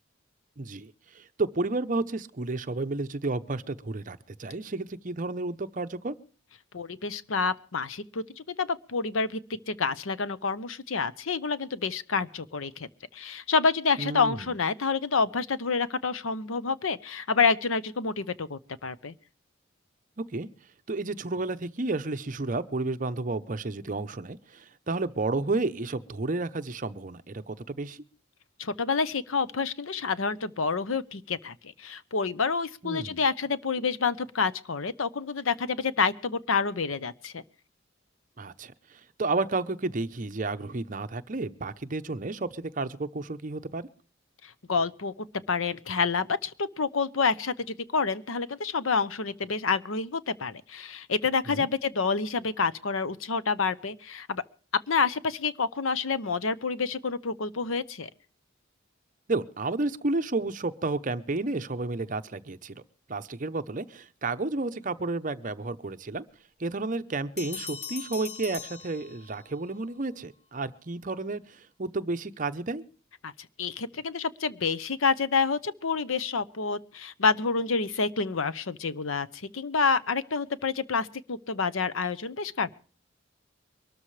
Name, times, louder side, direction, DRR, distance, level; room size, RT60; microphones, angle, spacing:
voice 1, 0.6-6.1 14.0-14.5 20.3-20.5 20.9-28.0 32.8-33.2 38.4-43.9 51.5-51.7 59.3-62.8 63.1-66.2 66.6-72.8, right 3 dB, 40° right, 11 dB, 0.7 m, -31 dB
voice 2, 6.7-8.2 8.6-19.1 28.6-37.4 44.4-54.4 54.9-58.1 73.2-73.3 73.6-82.7, left 4 dB, 80° left, 16 dB, 0.8 m, -28 dB
Bell, 67.4-69.6, left 7 dB, 35° left, 1.0 m, -40 dB
23.5 x 13.0 x 3.2 m, 0.39 s
head